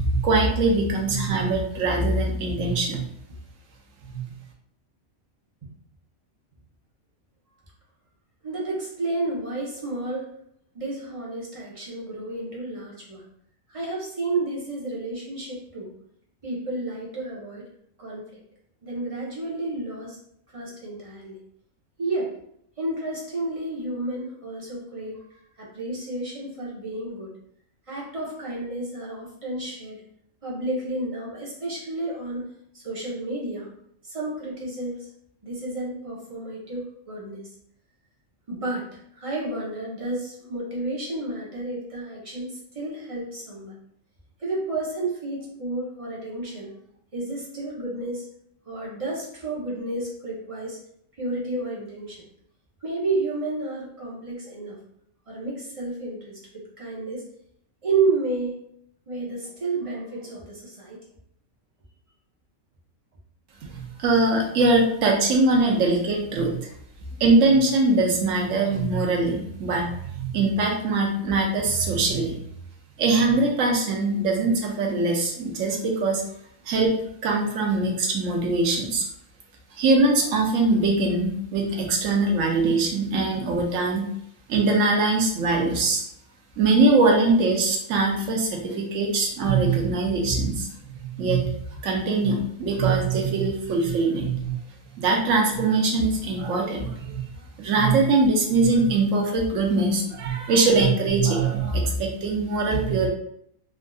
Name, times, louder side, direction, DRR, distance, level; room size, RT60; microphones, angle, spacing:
voice 1, 0.0-3.0 4.0-4.2 63.7-66.6 67.2-72.4 73.0-76.2 76.7-76.9 77.2-79.1 79.8-84.1 84.5-86.0 86.6-90.7 91.0-94.6 95.0-97.2 97.6-103.1, right 3 dB, 75° right, 1 dB, 1.1 m, -22 dB
voice 2, 8.4-10.3 10.7-13.2 13.7-15.9 16.4-17.7 18.0-18.4 18.8-20.2 20.5-21.4 22.0-22.3 22.8-25.2 25.6-27.3 27.9-30.0 30.4-32.4 32.7-33.7 34.0-35.1 35.4-37.4 38.5-43.7 44.4-46.7 47.1-48.2 48.7-50.8 51.2-52.2 52.8-54.8 55.3-57.2 57.8-58.5 59.1-61.0, right 2 dB, 30° right, -6 dB, 0.7 m, -31 dB
3.5 x 2.5 x 2.3 m, 0.71 s
omnidirectional pair, 1.3 m